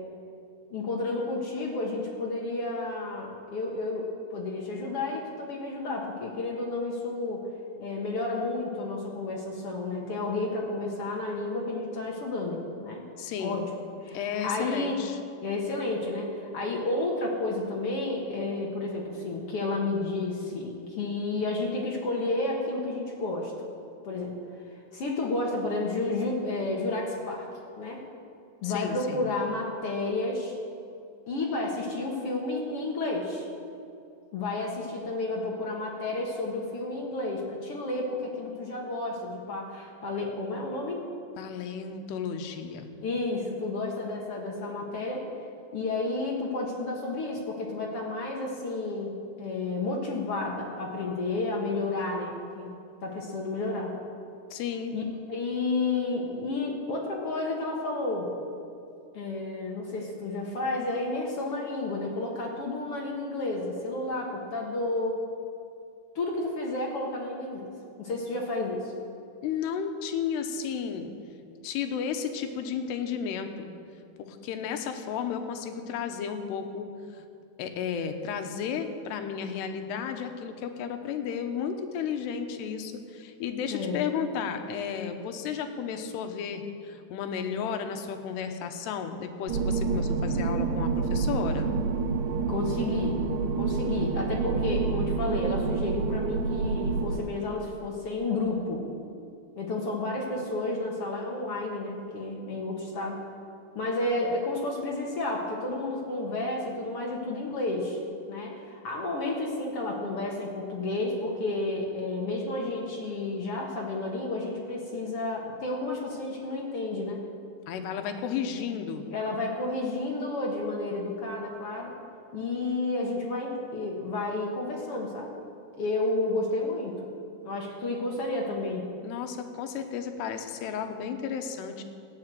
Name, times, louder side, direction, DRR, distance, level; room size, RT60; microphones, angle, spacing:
voice 1, 0.7-7.5 7.8-13.0 13.4-13.7 14.0-15.0 15.4-23.7 24.0-24.4 24.7-27.5 27.8-28.0 28.6-30.5 31.3-33.5 34.3-41.0 43.0-45.3 45.7-52.7 53.0-54.0 54.9-55.0 55.3-58.3 59.1-65.2 66.1-67.7 68.0-68.9 83.7-84.0 92.5-93.2 93.6-98.8 99.6-103.2 103.7-108.0 108.3-117.2 119.1-121.9 122.3-125.3 125.7-127.1 127.4-128.9, left 2 dB, 60° left, -1 dB, 1.6 m, -31 dB
voice 2, 13.2-13.6 14.1-15.2 28.6-29.3 41.4-42.9 54.5-55.0 69.4-71.1 71.6-73.7 74.2-77.2 77.6-91.7 117.7-119.1 129.0-131.8, left 7 dB, 85° left, 6 dB, 3.1 m, -33 dB
sound 1, 89.5-97.2, right 5 dB, 80° right, 3.1 m, -28 dB
15.0 x 9.7 x 7.6 m, 2.5 s
omnidirectional pair, 4.7 m